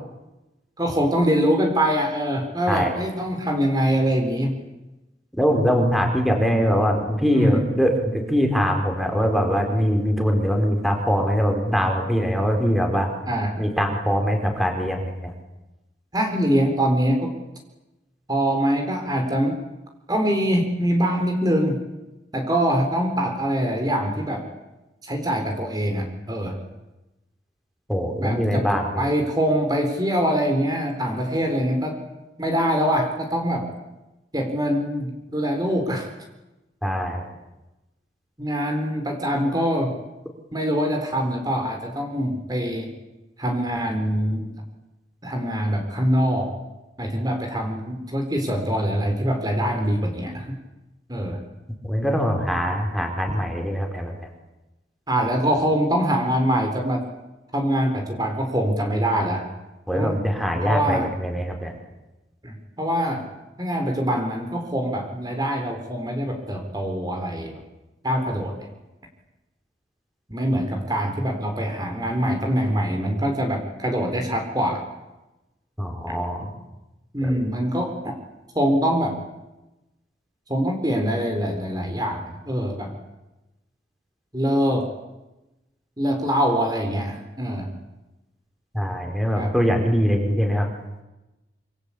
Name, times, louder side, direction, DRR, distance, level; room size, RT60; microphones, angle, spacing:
voice 1, 0.8-4.5 7.3-7.6 13.3-13.5 16.1-17.3 18.3-19.6 20.1-21.8 22.3-24.4 25.0-26.6 28.2-32.0 32.4-33.7 34.3-36.1 38.4-40.0 40.5-42.9 43.4-44.5 45.2-46.5 47.0-50.5 51.1-51.4 55.1-57.0 57.5-59.5 59.9-60.2 60.6-61.1 62.4-63.2 63.6-67.6 68.0-68.6 70.3-74.8 77.1-78.2 78.5-79.2 80.5-82.9 84.3-84.9 86.0-87.7 89.3-89.5, equal, 20° right, 4 dB, 4.1 m, -24 dB
voice 2, 5.4-13.1 13.6-15.3 27.9-29.1 36.8-37.2 51.8-54.1 59.9-61.7 75.8-76.5 77.2-77.4 88.7-90.7, equal, ahead, 3 dB, 4.5 m, -22 dB
26.5 x 26.0 x 8.6 m, 1.0 s
head